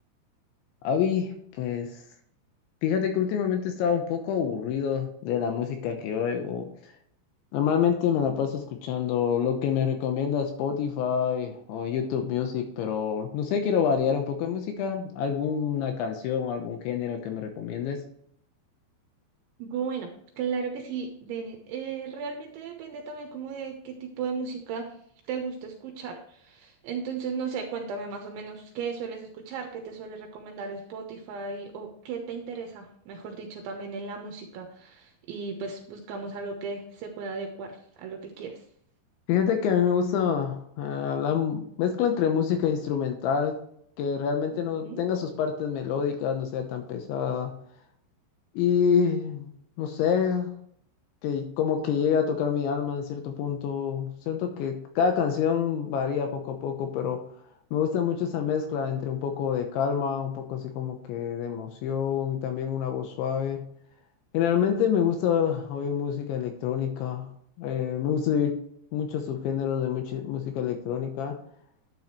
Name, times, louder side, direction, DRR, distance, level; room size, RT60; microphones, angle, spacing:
voice 1, 0.8-2.0 2.8-6.7 7.5-18.0 39.3-43.6 44.0-47.5 48.5-49.5 49.8-50.5 51.2-57.2 57.7-63.6 64.3-67.3 67.6-68.5 68.9-71.4, left 7 dB, 75° left, 5 dB, 3.0 m, -27 dB
voice 2, 19.6-20.1 20.4-24.9 25.3-38.6 44.8-45.0, right 5 dB, 75° right, 2 dB, 3.2 m, -35 dB
11.0 x 9.4 x 3.1 m, 0.67 s
omnidirectional pair, 5.8 m